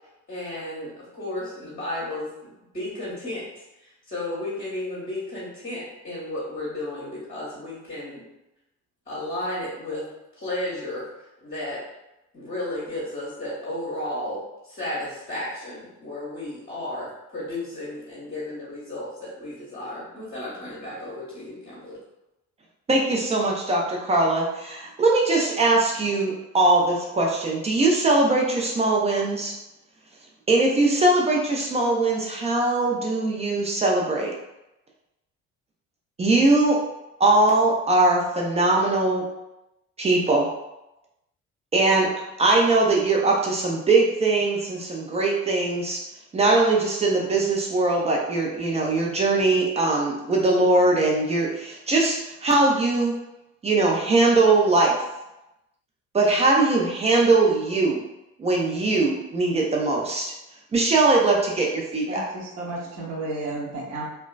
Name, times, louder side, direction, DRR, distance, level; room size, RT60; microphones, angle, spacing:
voice 1, 0.3-3.4 3.8-8.2 9.1-10.1 10.3-11.1 11.4-11.8 12.3-22.0, left 1 dB, 20° left, -6 dB, 0.9 m, -33 dB
voice 2, 22.9-29.5 30.5-34.3 36.2-36.8 37.2-39.2 40.0-40.5 41.7-42.1 42.4-46.0 46.3-52.2 52.4-53.1 53.6-55.0 56.1-58.0 58.4-60.3 60.7-62.3, right 2 dB, 15° right, -2 dB, 0.4 m, -21 dB
voice 3, 62.1-64.0, right 2 dB, 40° right, -3 dB, 0.7 m, -32 dB
2.8 x 2.2 x 2.4 m, 0.92 s
figure-of-eight pair, 50°, 42 cm